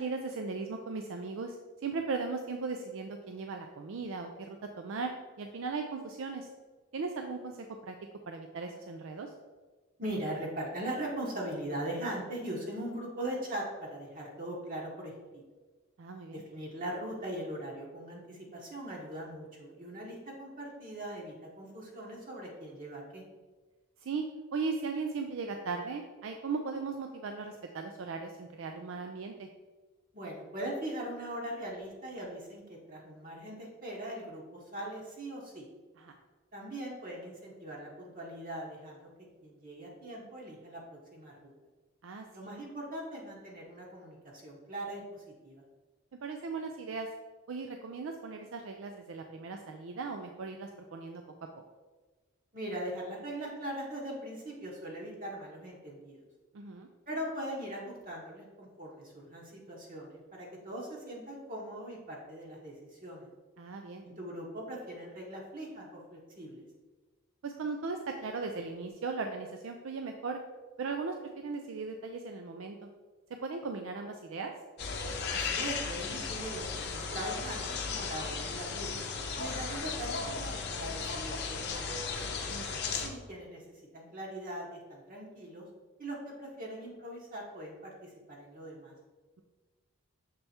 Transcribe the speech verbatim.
salidas de senderismo con mis amigos, siempre perdemos tiempo decidiendo quién lleva la comida o qué ruta tomar y al final hay confusiones. ¿Tienes algún consejo práctico para evitar esos enredos? Mira, repartan las responsabilidades antes y usen un grupo de chat para dejar todo claro por escrito. Ah, muy bien. Definir la ruta y el horario con anticipación ayuda mucho y una lista compartida evita confusiones sobre quién lleva qué. Sí, oye, si alguien siempre llega tarde, ¿ahí cómo podemos motivarlo a respetar los horarios sin crear un mal ambiente? Bueno, pueden fijar una hora realista y avisen que tras un margen de espera el grupo sale sí o sí. Ajá. También pueden incentivar la puntualidad dejando que quien llegue a tiempo elija la próxima ruta. Ah, Lo más sí. importante es mantener una comunicación clara y positiva. Me parecen buenas ideas. Oye, ¿recomiendas poner esas reglas desde la primera salida o mejor irlas proponiendo poco a poco? Mira, dejar las reglas claras desde el principio suele evitar malos entendidos, Ujú. pero pueden ir ajustándoles conforme surjan situaciones para que todos se sientan cómodos y parte de las decisiones. Ah, ¿En bien. tu grupo prefieren reglas fijas o flexibles? Pues cuando todo está claro desde el inicio, la organización fluye mejor, pero algunos prefieren decidir detalles en el momento. ¿Se pueden combinar ambas ideas? Así es, pueden incluir decisiones claves antes como la hora de la ruta y detalles detalles finales para decidir sobre todo. Mm. Así, quienes necesitan claridad están tranquilos y los que prefieren improvisar pueden participar en lo demás.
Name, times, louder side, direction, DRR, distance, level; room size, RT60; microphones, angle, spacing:
voice 1, 0.0-5.1 5.4-6.5 6.9-8.0 8.3-9.3 16.0-16.4 24.0-24.3 24.5-29.5 36.0-36.1 42.0-42.5 46.2-47.1 47.5-51.2 56.5-56.9 63.6-64.0 67.4-70.4 70.8-72.9 73.3-74.5 82.5-82.7, right 4 dB, 60° right, 4 dB, 0.4 m, -37 dB
voice 2, 10.0-15.4 16.3-23.2 30.1-35.6 36.5-39.0 39.4-41.5 42.3-45.0 45.4-45.6 52.5-56.2 57.1-63.3 64.0-66.6 75.3-76.8 77.1-79.0 79.3-82.0 82.8-85.7 86.0-88.9, right 1 dB, 35° right, -3 dB, 1.0 m, -40 dB
sound 1, 74.8-83.1, left 4 dB, 50° left, 0.7 m, -36 dB
6.7 x 3.4 x 4.2 m, 1.3 s
head